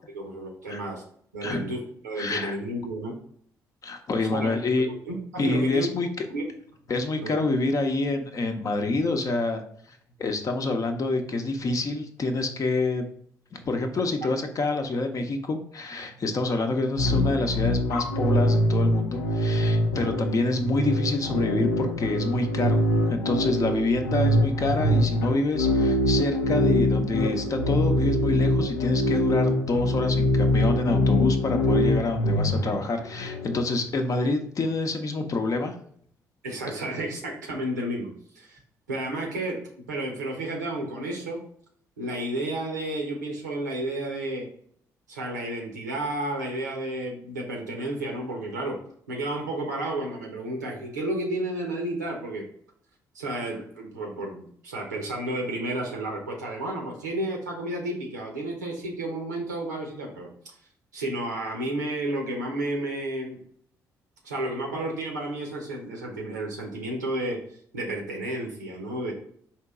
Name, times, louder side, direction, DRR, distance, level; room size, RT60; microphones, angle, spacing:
voice 1, 0.1-1.0 1.3-3.1 4.3-4.5 4.8-5.9 6.3-6.4 7.2-7.4 36.4-38.6 38.9-41.4 42.0-44.5 45.1-48.8 49.1-52.5 53.1-60.3 60.9-63.4 64.2-67.4 67.7-69.1, right 1 dB, 85° right, 0 dB, 0.8 m, -32 dB
voice 2, 2.2-2.5 3.8-4.9 5.4-6.1 6.9-9.6 9.9-13.1 13.5-35.7, left 2 dB, 40° left, 5 dB, 0.7 m, -27 dB
sound 1, 17.0-33.6, left 1 dB, 80° left, 0.4 m, -24 dB
4.4 x 3.0 x 3.5 m, 0.63 s
figure-of-eight pair, 45°, 9 cm